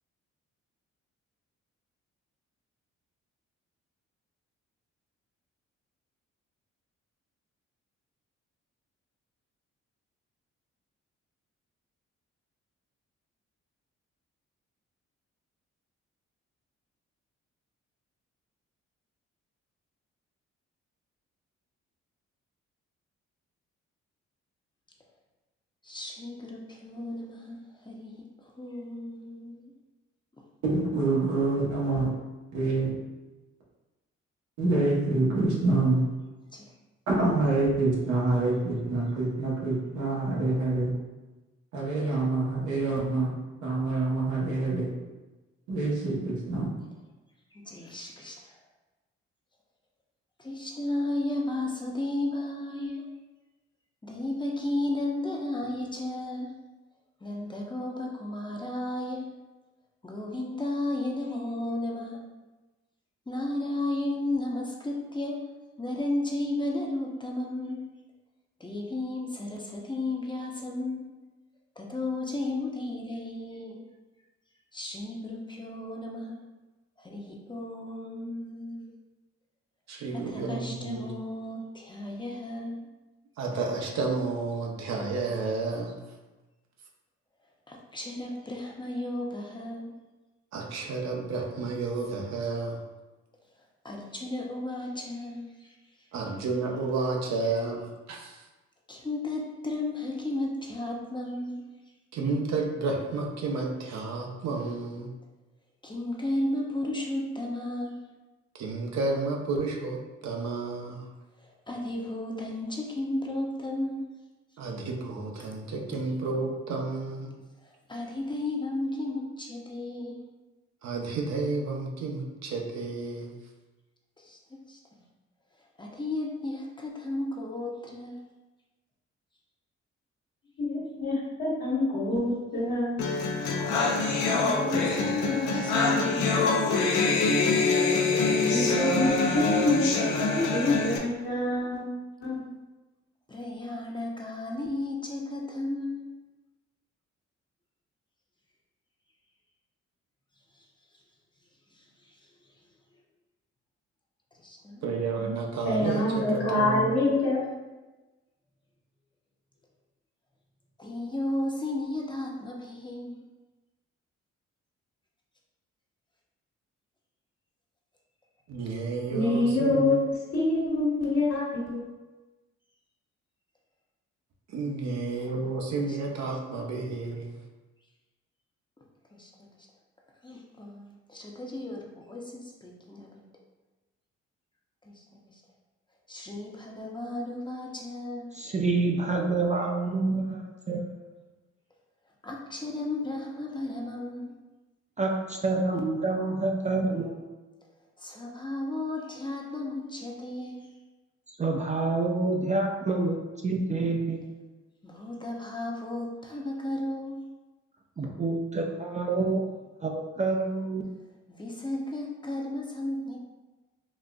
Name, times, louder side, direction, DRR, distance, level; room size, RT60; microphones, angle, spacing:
voice 1, 25.8-28.1 28.6-29.7 36.5-36.6 47.5-48.5 50.4-53.0 54.0-56.5 57.2-59.3 60.0-62.2 63.3-65.4 65.8-67.8 68.6-71.0 71.8-73.8 74.7-76.4 77.0-78.9 80.3-82.9 87.7-89.9 93.8-95.8 98.9-101.6 105.8-108.0 111.4-114.0 117.9-120.2 124.2-124.4 124.7-124.8 125.8-128.2 134.1-136.6 143.3-146.1 151.7-152.1 154.4-154.8 160.8-163.2 175.9-176.0 179.1-179.5 180.2-183.2 184.9-185.0 185.3-185.4 186.1-188.4 192.2-194.4 198.0-200.7 204.8-207.2 211.3-213.2, left 1 dB, 15° left, -1 dB, 0.6 m, -34 dB
voice 2, 30.6-32.1 32.5-32.9 34.6-36.0 37.1-40.9 41.7-43.3 43.6-44.9 45.7-46.7, right 2 dB, 85° right, -5 dB, 1.1 m, -26 dB
voice 3, 79.9-81.1 83.4-86.0 90.5-92.8 96.1-98.4 102.1-105.1 108.5-111.1 114.6-117.3 120.8-123.3 154.8-156.9 168.5-170.0 174.5-177.4, right 3 dB, 65° right, 1 dB, 0.7 m, -31 dB
voice 4, 130.6-133.0 138.2-139.9 140.4-141.9 142.2-142.4 155.6-157.4 169.1-170.0 170.3-171.8, left 2 dB, 65° left, -7 dB, 1.2 m, -26 dB
sound 1, 133.0-141.0, left 3 dB, 85° left, 0.5 m, -25 dB
voice 5, 188.3-191.0 195.0-197.3 201.4-204.2 208.0-209.5 209.8-210.9, right 3 dB, 25° right, 1 dB, 0.4 m, -28 dB
3.9 x 2.4 x 2.3 m, 1.1 s
supercardioid pair, 60°, 29 cm